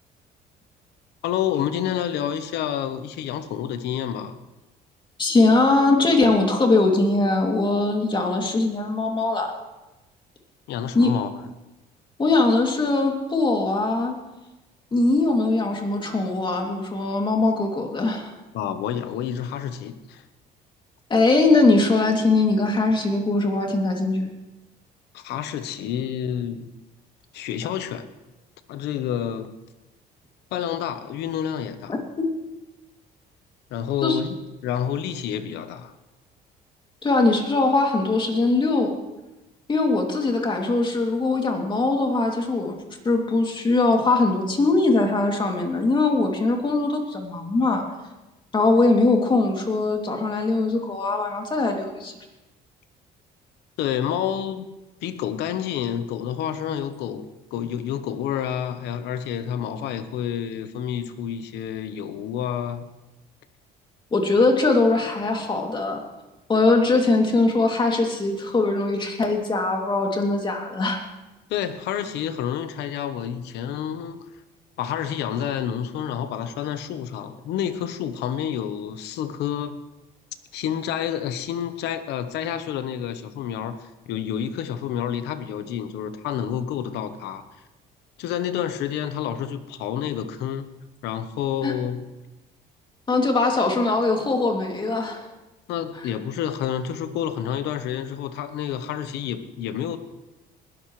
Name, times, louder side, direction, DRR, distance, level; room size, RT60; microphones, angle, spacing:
voice 1, 1.2-4.4 10.7-11.4 18.5-20.2 25.1-26.7 27.3-28.1 28.7-29.5 30.5-32.0 33.7-35.9 53.8-54.7 55.0-62.9 71.5-74.3 74.8-79.8 80.5-87.4 88.2-90.7 91.0-92.0 95.7-100.0, left 9 dB, 85° left, 11 dB, 1.1 m, -29 dB
voice 2, 5.2-9.5 10.9-11.1 12.2-14.1 14.9-18.3 21.1-24.3 31.9-32.2 34.0-34.2 37.0-38.9 39.7-42.7 43.0-47.8 48.5-52.1 64.1-66.0 66.5-71.0 91.6-91.7 93.1-95.2, left 3 dB, 30° left, 1 dB, 2.8 m, -21 dB
20.5 x 13.5 x 3.2 m, 1.0 s
cardioid pair, 110°, 17 cm